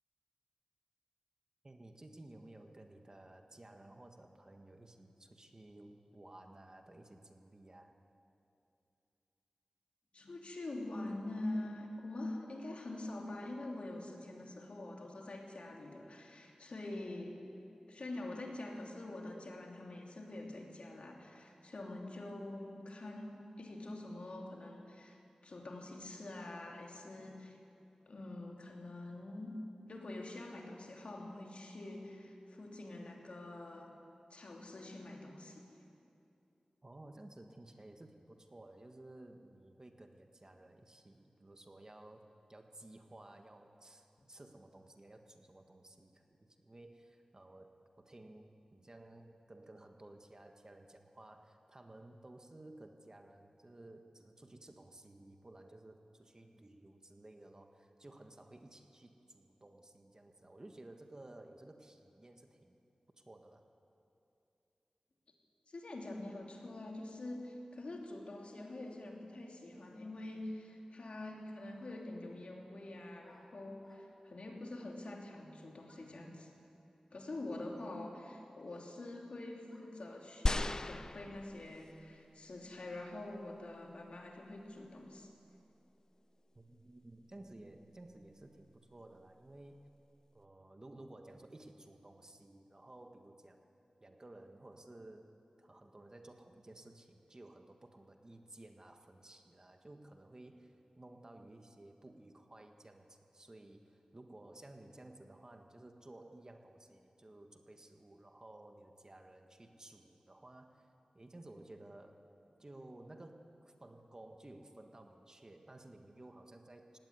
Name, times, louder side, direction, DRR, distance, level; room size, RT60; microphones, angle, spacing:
voice 1, 1.6-7.9 36.8-46.3 46.6-62.8 63.2-63.6 86.5-89.9 90.3-93.7 94.0-95.3 95.6-110.9 111.1-112.2 112.6-117.0, right 1 dB, 30° right, 5 dB, 1.5 m, -55 dB
voice 2, 10.1-17.4 17.9-25.2 25.4-27.6 28.1-29.5 29.8-33.9 34.3-35.6 65.7-76.5 77.1-85.3, left 2 dB, 65° left, 0 dB, 3.0 m, -45 dB
sound 1, 71.7-72.2 73.2-74.4 75.9-76.3 77.2-77.3 77.5-80.1, equal, 15° left, 5.1 m, -67 dB
sound 2, 80.5-82.0 82.7-82.8, left 2 dB, 30° left, 0.5 m, -35 dB
18.5 x 16.5 x 9.6 m, 2.7 s
wide cardioid pair, 90°, 2 cm